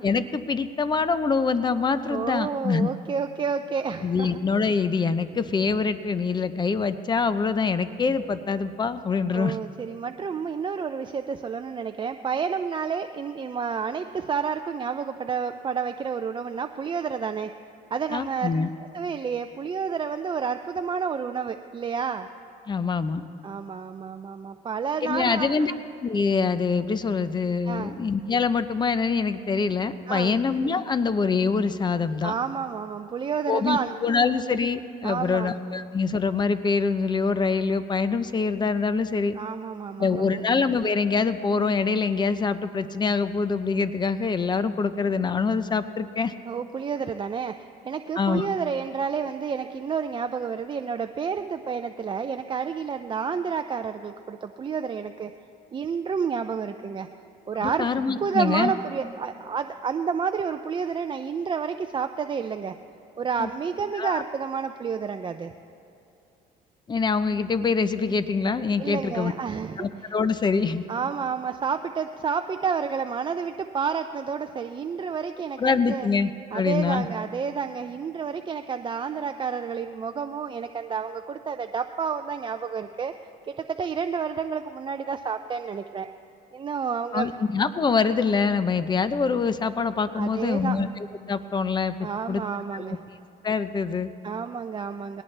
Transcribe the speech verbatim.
எனக்கு பிடித்தமான உணவு வந்தா ஓ! மாத்திரம் தான். Okay, okay, okay. இது என்னோட இது எனக்கு ஃபேவரைட் நீ இதுல கை வச்சா அவ்வளோதான். எனக்கே இது பத்தாதுப்பா ஓ! அப்படின்ருவேன். சரி. மற்றும் இன்னொரு ஒரு விஷயத்த சொல்லணும்னு நெனைக்கிறேன். பயணம்னாலே இன் ம அனைத்து சாராருக்கும் ஞாபகப்பட பட வைக்கிற ஒரு உணவுன்னா புளியோதரை தானே! அத நம்ம ஆமாங்க. பேசவே இல்லையே! புளியோதரை வந்து ஒரு அற்புதமான ஒரு உணவு இல்லையா? ஆமாமா. ஆமா, ஆமா, ஆமா, ஆமா. பல இல்ல நாள் அது வந்து எ அது எப்படி சொல்றது? ஆ. இந்தியால மட்டுமா என்னன்னு எனக்கு தெரியல. ஆ. பயணம்னா அந்த ஒரே ஒரு சாதம் தான். ஆமாம், ஆமாம். புளியோதரை தான். கோவிலுக்கு போனாலும் சரி, அப்புறம் ஆமா. நம்ம நீங்க சொல்ற மாரி பேருந்துலயோ, ரயில்லயோ பயணம் செய்றதா இருந்தாலும் சரி, இல்ல ஒரு ஆமாமாமாமாமா. நாள் நம்ம வேற எங்கேயாவது போறோம், இடையில எங்கேயாவது சாப்பிட்டு பிரச்சனையாக போகுது அப்படிங்கிறதுக்காக எல்லாரும் குடுக்கறது. நானும் அத சாப்ட்டுருக்கேன். ஓ! புளியோதரை தானே! எனக்கு ஆமா. புளியோதரை என்றாலே வந்து எனக்கு இன்னொரு ஞாபகம் வருது. என்னோட பேருந்து பயணத்தில எனக்கு அருகில இருந்த ஆந்திராக்காரர்களுக்கு குடுத்த புளியோதரை எனக்கு இன்றும் ஞாபகம் இருக்குங்க. ஒரு ரொம்ப காரமா இருக்குமேங்க? அற்புதமான புளியோ அ அது அந்த மாதிரி ஒரு புளியோதரை நான் இன்ற வரைக்கும் சாப்பிட்டதே இல்லங்க. ஒரு அ மிக மிக அற்புதமான புளியோதரைங்க அது. ஏன்னா அவங்க கிட்ட போய் ரெசிபி கேட்டீங்களா? நீங்க இல்லங்க. கேட்டுருக்க மாட்டீங்க. சாப்பிட்டதோட சரி. ஆமா, ஆமா. சாப்பிட்ட சாப்பிட்டு அவர்கள மனது விட்டு பாராட்டுனதோட சரி. இன்று வரைக்கும் எனக்கு சூப்பரா வந்து இருந்துச்சுங்க. அப்படின்னா? அதேதாங்க, அதேதாங்க. இன்று வரைக்கும் எனக்கு அந்த ஆந்திராக்காரர்களின் முகமும், எனக்கு அந்த அவங்க குடுத்த அந்த டப்பாவும் தான் ஞாபகம் இருக்கு. கிட்டத்தட்ட இரண்டு வருடங்களுக்கு முன்னாடி தான் சாப்பிட்டேன்னு நெனைக்கிறேன். இன்னும் அவங்க அவளுக்கு ஞாபகம் வருதுல்ல. நம்ம எப்பயாவது ஒரு சாப்பாட பார்க்கும்போது, அதேதான். முன்னாடி சாப்பிட்டோம்ல, இப்படி ஆமா, ஆமாங்க. குடுத்தாங்கல்ல, டேஸ்ட்டா இருந்தது. ஆமாங்க, ஆமாங்க.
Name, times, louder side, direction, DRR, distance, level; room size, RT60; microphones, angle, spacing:
voice 1, 0.0-2.9 4.0-9.6 18.1-18.7 22.7-23.2 25.0-25.7 26.0-32.3 33.5-39.4 40.0-46.3 48.2-48.5 57.6-58.7 63.4-63.5 64.0-64.2 66.9-69.3 69.8-70.8 75.6-77.1 87.1-92.4 92.7-92.8 93.4-94.1, left 5 dB, 25° left, 12 dB, 0.7 m, -25 dB
voice 2, 2.1-4.4 9.3-17.5 17.9-18.5 18.9-22.3 23.4-25.6 27.7-27.9 30.1-30.4 32.2-34.2 35.0-35.5 39.3-40.4 46.5-55.3 55.7-57.1 57.5-57.9 58.2-62.8 63.2-65.5 68.8-69.8 70.9-76.1 76.5-83.1 83.6-86.1 86.5-87.3 90.1-90.8 92.0-93.0 94.2-95.2, right 6 dB, 30° right, 8 dB, 0.4 m, -30 dB
20.0 x 18.0 x 3.3 m, 2.8 s
cardioid pair, 110°, 17 cm